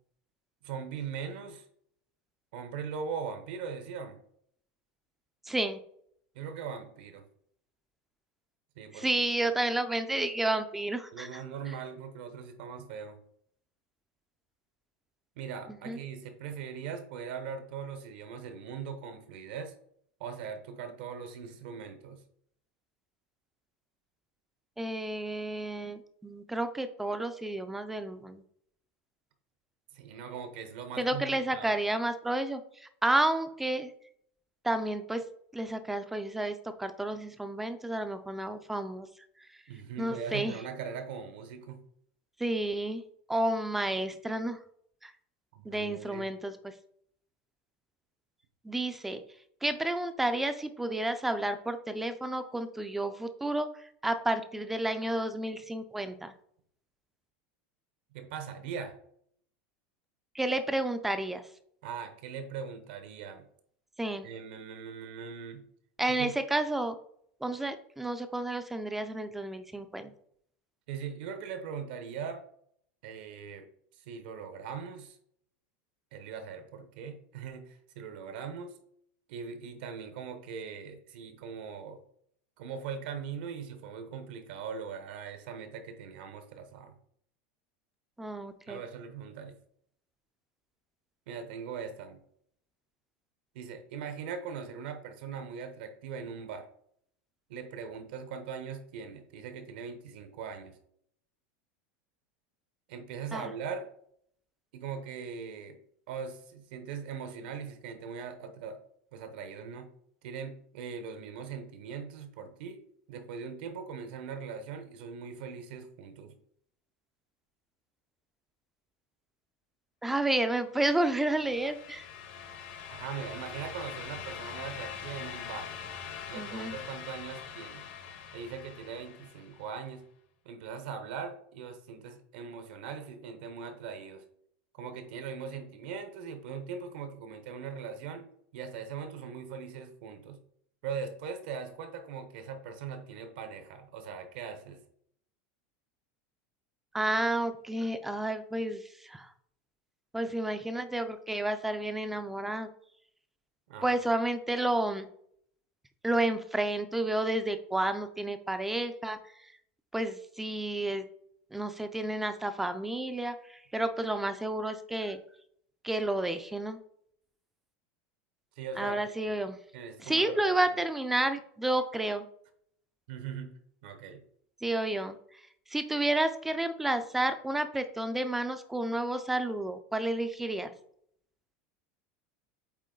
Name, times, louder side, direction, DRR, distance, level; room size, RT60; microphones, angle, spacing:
voice 1, 0.6-1.6 2.5-4.2 6.3-7.2 8.8-9.1 11.1-13.2 15.4-19.7 20.2-22.2 29.9-31.8 39.7-41.8 45.5-46.3 58.1-59.0 61.8-63.4 64.2-65.7 66.1-66.3 70.9-72.4 73.0-73.7 74.1-75.2 76.1-78.8 79.3-82.0 82.6-87.0 88.7-89.6 91.3-92.2 93.5-96.7 97.5-100.8 102.9-103.9 104.7-105.8 106.1-108.8 109.1-109.9 110.2-116.3 122.9-125.7 126.3-127.9 128.3-130.1 130.4-134.2 134.7-138.3 138.5-140.4 140.8-144.8 153.7-153.9 168.6-169.4 169.7-170.7 173.1-174.2, right 6 dB, 65° right, 8 dB, 0.9 m, -40 dB
voice 2, 5.4-5.8 8.9-11.4 15.9-16.0 24.8-28.4 31.0-33.9 34.6-35.2 35.5-39.1 40.0-40.6 42.4-43.0 43.3-44.6 45.0-45.1 45.6-46.7 48.6-49.2 49.6-56.3 60.3-61.4 64.0-64.3 66.0-67.0 67.4-70.1 88.2-88.8 103.3-103.5 120.0-122.1 126.4-126.7 146.9-149.3 150.1-152.7 153.8-155.1 156.0-159.5 159.9-161.1 161.5-165.2 165.8-166.8 168.8-169.6 170.0-172.2 174.6-175.4 175.7-180.7, right 1 dB, 5° right, 9 dB, 0.4 m, -31 dB
sound 1, 120.8-129.7, left 7 dB, 75° left, 1.2 m, -43 dB
8.3 x 3.0 x 3.8 m, 0.67 s
supercardioid pair, 175°, 6 cm